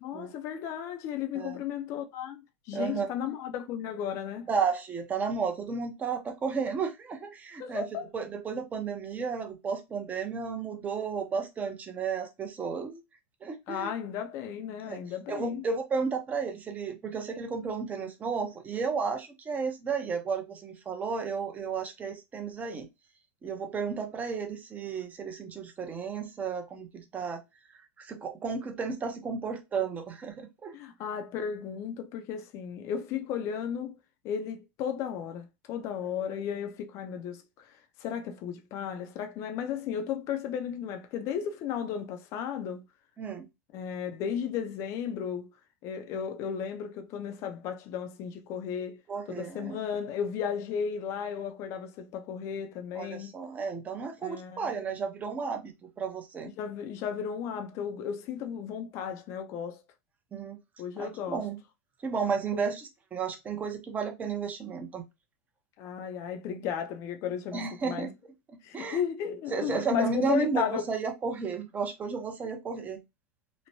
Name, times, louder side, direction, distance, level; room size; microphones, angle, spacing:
voice 1, 0.0-4.5 7.6-8.1 13.7-15.7 30.7-34.0 34.2-42.8 43.7-45.5 45.8-49.0 49.3-53.4 54.2-54.7 56.6-59.8 60.8-61.4 62.5-62.7 65.8-68.1 68.6-70.9, left 8 dB, 40° left, 0.5 m, -34 dB
voice 2, 2.7-3.1 4.5-13.0 13.4-13.9 14.8-15.0 15.3-22.9 23.4-27.4 28.0-30.7 43.2-43.5 49.1-49.8 53.0-56.5 60.3-60.6 61.0-61.6 62.0-65.0 67.5-68.1 68.7-69.0 69.5-73.0, right 5 dB, 20° right, 0.6 m, -33 dB
3.0 x 2.1 x 2.6 m
supercardioid pair, 130°, 8 cm